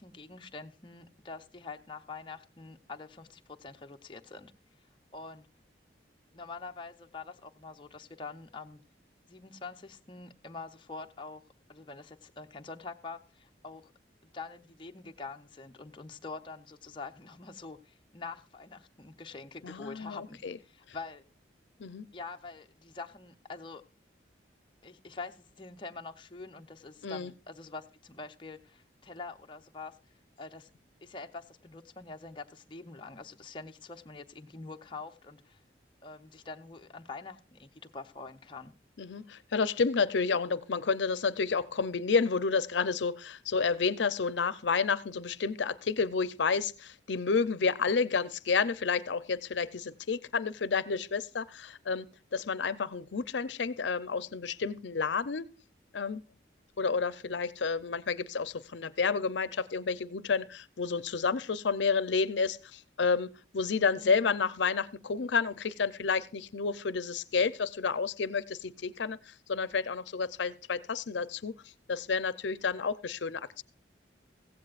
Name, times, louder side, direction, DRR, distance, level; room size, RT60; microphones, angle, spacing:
voice 1, 0.0-4.5 5.1-5.5 6.3-8.8 9.3-11.4 11.7-13.9 14.2-20.4 20.6-21.2 22.1-23.8 24.8-29.9 30.4-30.7 31.0-35.6 36.0-38.7 64.0-64.3, left 4 dB, 25° left, 4 dB, 0.6 m, -45 dB
voice 2, 19.6-20.6 21.8-22.1 27.0-27.3 39.0-52.1 52.3-55.5 55.9-56.2 56.8-71.6 71.9-73.6, left 5 dB, 75° left, 16 dB, 0.6 m, -30 dB
15.5 x 15.5 x 2.4 m, 0.35 s
head